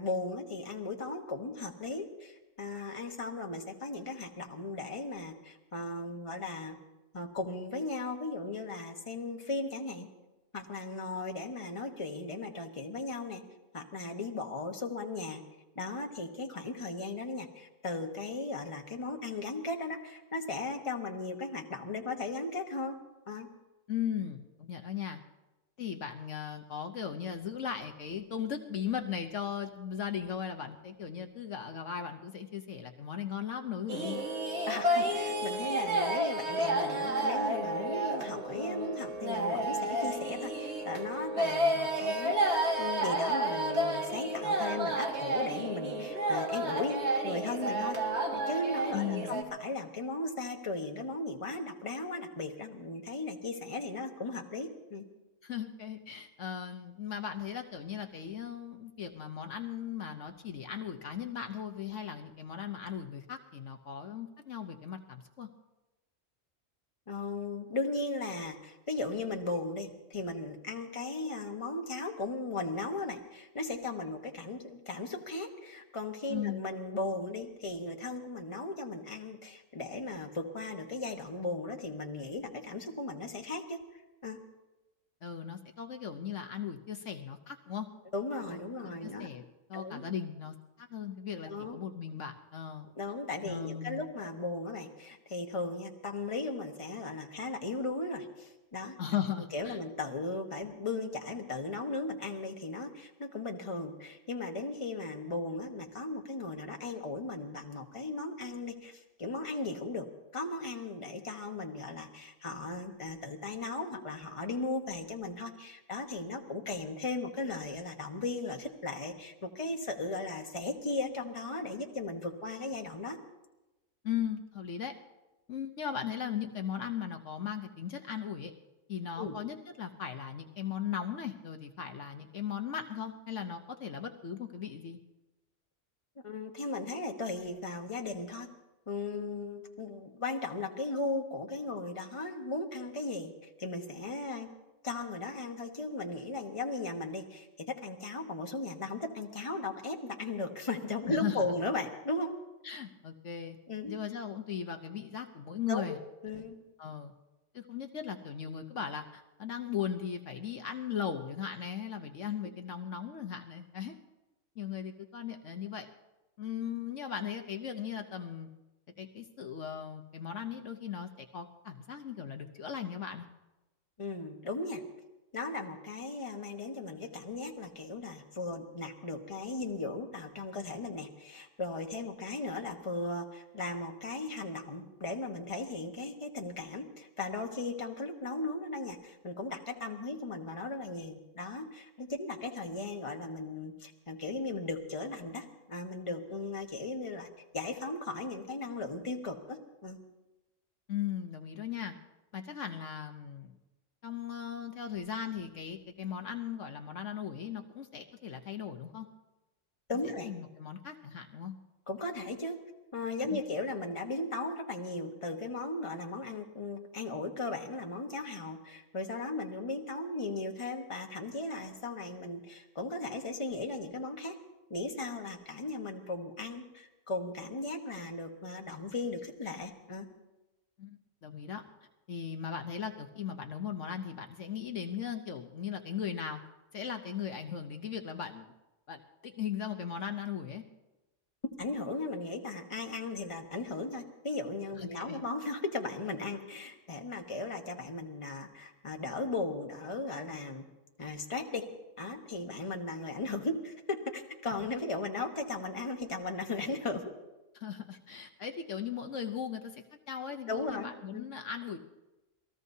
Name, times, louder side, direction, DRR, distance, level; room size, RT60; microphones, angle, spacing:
voice 1, 0.0-6.8 7.1-10.1 10.5-13.4 13.7-15.4 15.7-23.0 23.3-23.5 34.7-48.0 48.3-55.1 67.1-84.4 88.1-89.3 89.7-90.0 91.5-91.8 92.9-99.0 99.5-123.2 129.2-129.3 136.2-138.5 138.9-144.5 144.8-152.4 153.7-153.9 155.7-156.0 156.2-156.6 162.4-162.5 174.0-174.8 175.3-197.3 197.5-200.0 209.9-210.3 211.9-212.6 212.9-224.4 224.7-230.1 241.6-250.6 251.0-251.7 252.0-257.0 260.5-261.3, left 3 dB, 25° left, 3 dB, 1.2 m, -37 dB
voice 2, 23.9-25.2 25.8-34.3 48.9-49.4 55.4-65.5 76.3-76.6 85.2-87.9 88.8-89.4 89.7-92.9 93.4-94.1 99.0-99.8 124.0-124.9 125.5-128.5 128.9-135.0 151.1-151.5 152.6-153.6 153.9-156.0 156.4-156.5 156.8-157.1 157.5-163.9 164.6-165.9 166.4-168.5 169.0-173.3 200.9-201.9 202.3-203.5 204.0-209.1 210.0-211.5 213.3-213.4 230.8-231.6 232.1-236.4 236.7-238.5 238.9-240.6 244.8-245.2 257.6-261.8, left 8 dB, 65° left, 6 dB, 1.1 m, -38 dB
sound 1, 33.9-49.4, right 1 dB, 55° right, 1.9 m, -31 dB
27.5 x 19.0 x 2.7 m, 1.0 s
omnidirectional pair, 1.4 m